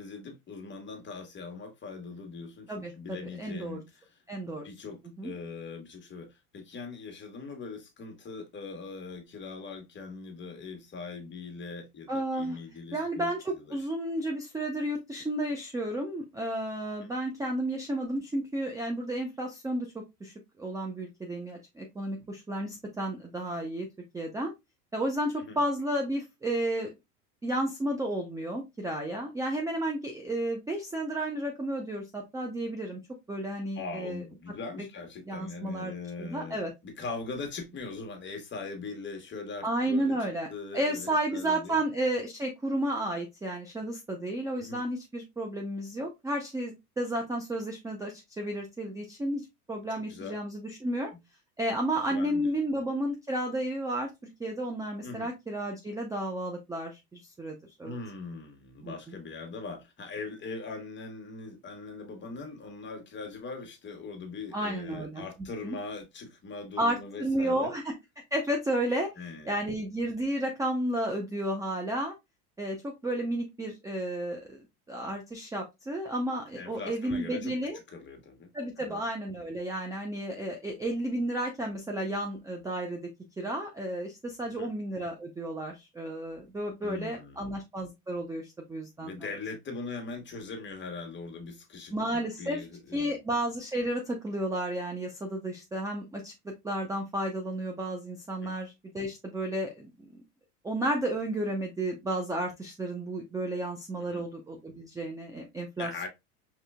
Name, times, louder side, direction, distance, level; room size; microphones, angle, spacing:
voice 1, 0.0-13.3 13.7-13.8 17.0-17.1 22.1-22.3 25.4-25.6 33.7-41.8 44.6-44.8 49.9-50.4 51.1-51.2 52.1-52.5 55.0-55.3 57.8-67.7 69.2-69.7 76.6-77.5 77.9-78.5 78.8-79.0 84.5-84.7 86.8-87.5 89.0-93.2 98.4-98.5 104.0-104.2 105.8-106.1, left 4 dB, 25° left, 1.2 m, -41 dB
voice 2, 2.7-3.8 4.3-4.7 5.2-5.3 12.1-12.6 12.9-23.9 24.1-24.5 24.9-26.9 27.4-33.0 33.3-34.2 35.3-35.9 36.2-36.7 39.6-40.5 40.7-51.1 51.6-54.1 54.4-58.0 58.8-59.1 64.5-65.3 65.6-65.8 66.8-67.9 68.3-69.1 69.5-72.1 72.6-74.6 74.9-77.8 78.5-83.1 83.4-89.3 91.9-92.6 92.9-100.2 100.6-106.1, right 1 dB, 10° right, 0.5 m, -32 dB
4.9 x 3.3 x 2.2 m
hypercardioid pair, 95°, 47 cm